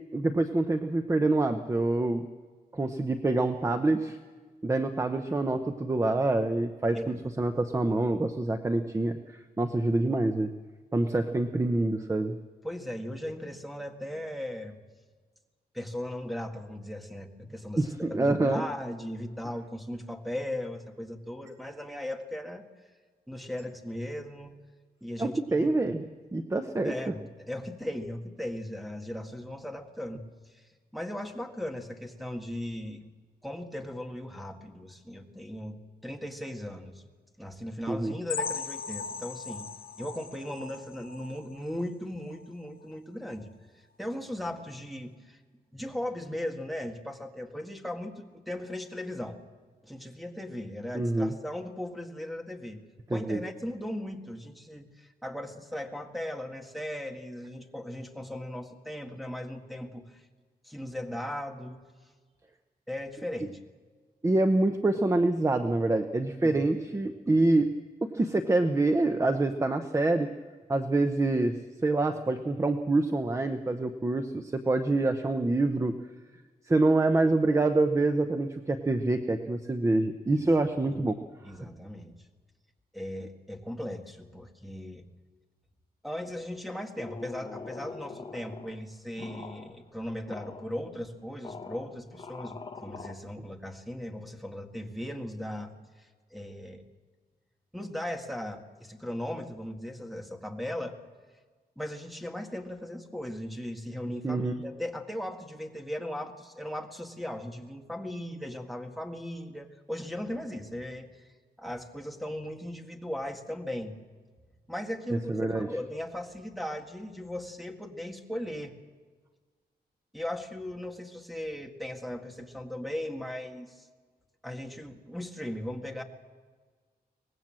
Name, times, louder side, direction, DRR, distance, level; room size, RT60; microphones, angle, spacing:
voice 1, 0.1-2.2 2.7-4.2 4.6-10.5 10.9-12.4 17.8-18.6 25.2-26.1 26.3-26.9 37.9-38.1 50.9-51.3 53.1-53.4 64.2-67.7 68.0-70.3 70.7-71.5 71.8-75.9 76.7-81.2 104.2-104.5 115.1-115.7, right 2 dB, 20° right, 7 dB, 0.8 m, -26 dB
voice 2, 12.6-14.8 15.7-22.6 23.3-24.6 25.0-26.0 26.8-30.2 30.5-33.0 33.4-37.0 37.4-39.7 40.0-43.5 43.7-45.4 45.7-49.4 49.8-52.8 53.1-60.3 60.6-61.8 62.9-63.6 66.4-66.6 80.6-81.1 81.4-82.2 82.9-85.1 86.0-95.7 96.0-96.8 97.7-101.0 101.8-111.3 111.6-114.0 114.7-118.8 120.1-123.9 124.4-126.0, left 1 dB, ahead, 4 dB, 1.8 m, -38 dB
sound 1, 38.3-41.9 42.3-42.5 42.8-42.9 43.4-43.5, left 6 dB, 65° left, 0.7 m, -38 dB
sound 2, 87.0-88.8 89.2-89.7 90.3-90.7 91.4-93.1, left 4 dB, 30° left, 1.5 m, -43 dB
24.0 x 19.0 x 7.6 m, 1.5 s
wide cardioid pair, 160°, 16 cm